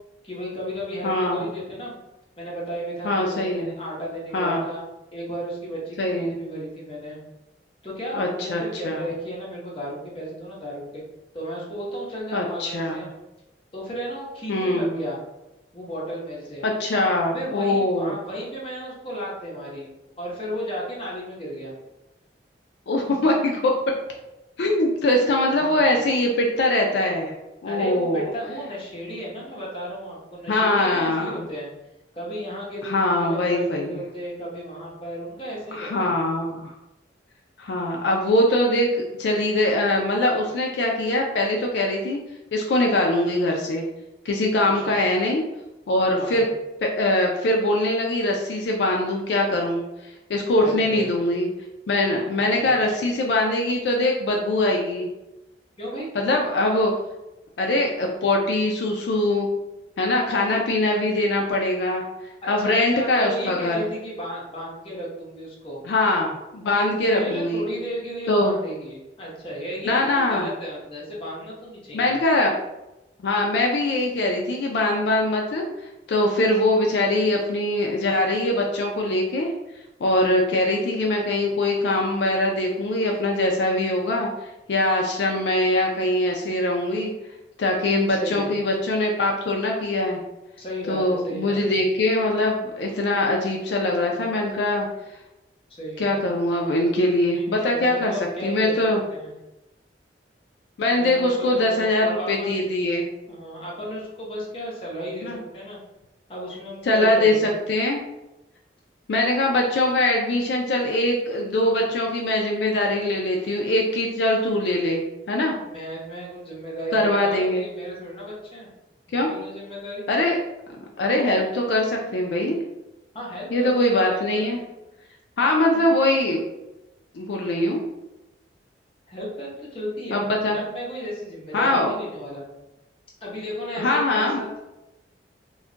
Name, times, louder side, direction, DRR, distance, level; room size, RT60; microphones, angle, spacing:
voice 1, 0.2-2.0 2.4-4.8 5.1-7.2 7.8-11.0 11.3-13.1 13.7-15.2 15.7-16.6 17.3-19.9 20.2-21.7 25.5-25.9 27.6-31.7 32.1-36.2 44.5-45.0 46.1-46.5 50.6-51.1 52.3-52.9 55.8-56.1 62.4-65.8 66.9-72.2 80.3-80.6 88.2-88.6 90.6-91.8 95.7-96.1 97.3-98.7 99.1-99.3 100.9-102.6 103.3-105.8 106.3-107.5 115.6-118.7 119.1-120.1 123.1-123.7 124.0-124.2 124.5-124.6 125.7-126.0 129.1-130.2 130.5-132.5 133.2-134.6, equal, 30° left, -4 dB, 0.8 m, -34 dB
voice 2, 1.0-1.4 3.0-3.7 4.3-4.6 6.0-6.4 8.1-9.0 12.3-13.1 14.5-15.0 16.6-18.2 22.9-23.9 24.6-27.3 27.6-28.3 30.5-31.5 32.8-34.0 35.7-36.7 37.6-38.9 39.2-42.2 42.5-43.8 44.2-45.4 45.9-46.4 46.8-51.5 51.9-55.1 56.1-56.9 57.6-59.5 60.0-63.8 65.8-67.7 68.3-68.5 69.8-70.5 71.9-72.5 73.2-75.7 76.1-79.5 80.0-87.1 87.6-90.2 90.9-94.9 96.0-98.1 98.4-99.0 100.8-103.1 105.2-105.4 106.8-108.0 109.1-115.5 116.9-117.6 119.1-119.3 120.1-120.4 121.0-122.6 123.5-124.6 125.4-126.4 127.1-127.8 130.1-130.6 131.5-131.9 133.8-134.4, left 1 dB, 70° left, 0 dB, 0.4 m, -22 dB
2.3 x 2.1 x 3.7 m, 0.96 s
head